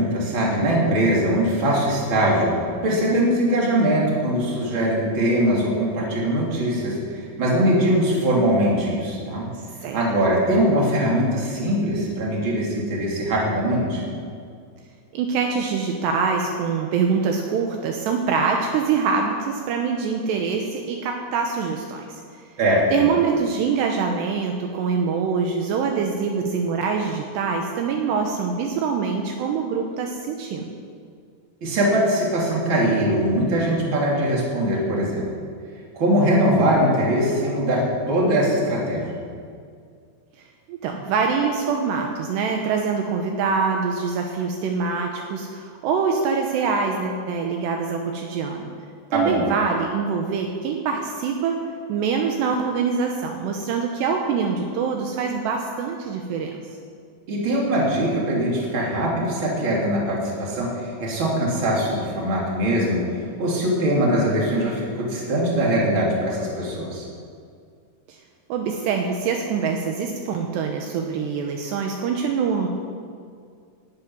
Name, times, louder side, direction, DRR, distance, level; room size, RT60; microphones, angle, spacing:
voice 1, 0.0-2.5 2.8-9.5 9.9-14.0 22.6-23.1 31.6-35.2 35.9-37.8 38.1-39.2 49.1-49.5 57.3-63.0 63.4-67.0, right 1 dB, 30° right, -4 dB, 3.5 m, -21 dB
voice 2, 15.1-22.2 22.9-30.7 40.4-48.7 49.1-51.6 51.9-56.6 68.5-72.7, right 5 dB, 75° right, 2 dB, 3.0 m, -24 dB
11.5 x 11.5 x 9.3 m, 2.2 s
omnidirectional pair, 5.1 m